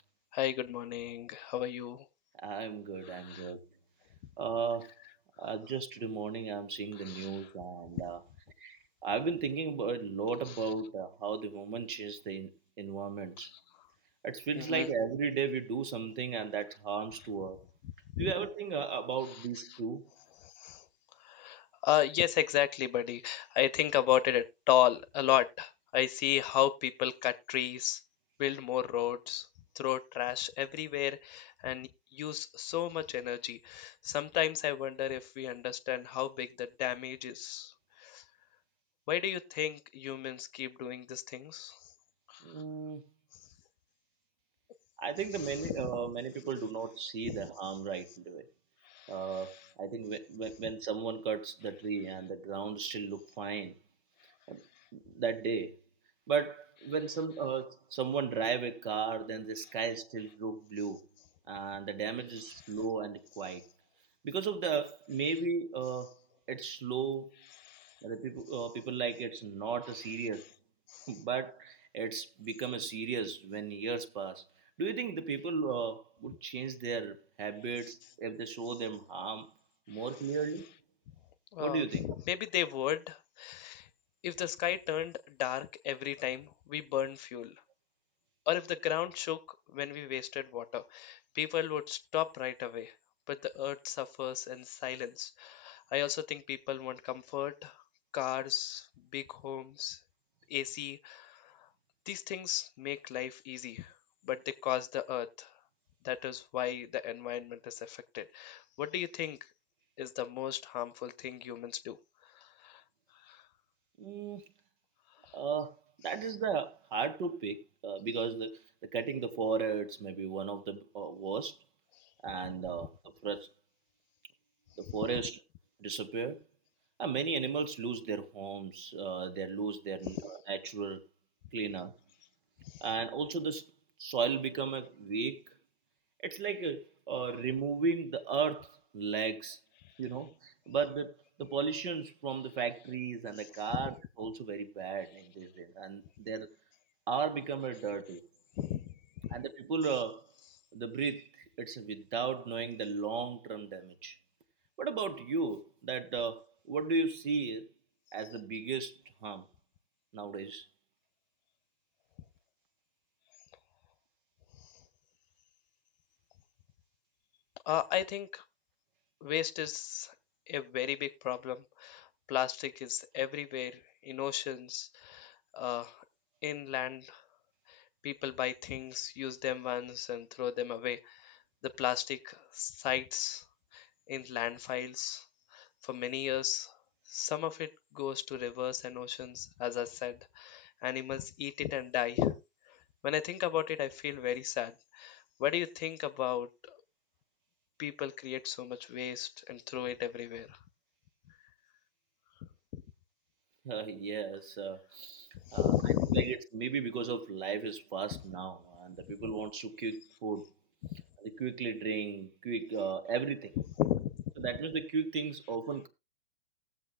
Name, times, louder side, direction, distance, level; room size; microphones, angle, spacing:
voice 1, 0.3-2.1 3.0-3.5 5.4-5.5 6.9-7.5 7.9-8.0 10.4-10.6 13.4-13.6 14.5-14.9 18.2-18.3 19.3-19.8 20.4-20.8 21.2-28.0 28.4-29.5 29.7-38.2 39.1-41.8 42.3-42.6 45.3-45.7 47.3-47.4 48.8-49.7 67.6-67.9 69.9-70.0 70.9-71.1 79.9-80.1 81.5-83.9 84.2-87.6 88.5-89.4 89.7-92.9 93.3-97.8 98.1-100.0 100.5-101.7 102.1-103.9 104.2-105.5 106.0-109.5 110.0-112.0 112.3-112.8 113.1-113.4 115.2-115.4 124.8-125.0 132.6-132.8 143.7-143.9 148.6-148.9 149.3-149.4 164.6-164.7 167.7-168.4 169.2-170.1 170.5-176.0 176.4-177.2 177.7-181.4 181.8-183.4 183.7-185.3 185.5-186.8 187.1-192.4 192.7-192.8 193.0-196.8 197.8-200.6 202.4-202.8 205.5-206.2 208.1-208.2 213.8-214.5, left 12 dB, 45° left, 0.9 m, -34 dB
voice 2, 2.4-3.6 4.4-4.9 5.4-8.2 8.6-13.5 14.2-17.6 18.2-20.0 42.4-43.0 45.0-48.4 49.1-53.8 54.5-54.6 54.9-55.7 56.3-61.0 61.5-63.6 64.2-66.1 66.5-67.3 68.0-70.4 71.1-74.4 74.8-79.5 79.9-80.7 81.6-82.0 114.0-114.4 115.3-115.8 116.0-118.6 118.9-121.6 122.2-122.9 123.2-123.5 124.8-125.4 125.8-126.4 127.0-130.2 130.5-131.0 131.5-131.9 132.8-133.7 134.0-135.4 136.2-139.6 140.0-146.5 147.1-148.2 149.3-150.2 150.7-154.1 154.8-157.7 158.1-158.9 159.2-159.4 160.1-160.6 203.7-205.7 206.1-210.4 211.2-213.5 214.4-215.9, right 5 dB, 55° right, 1.7 m, -35 dB
19.5 x 7.5 x 2.2 m
figure-of-eight pair, 115°, 31 cm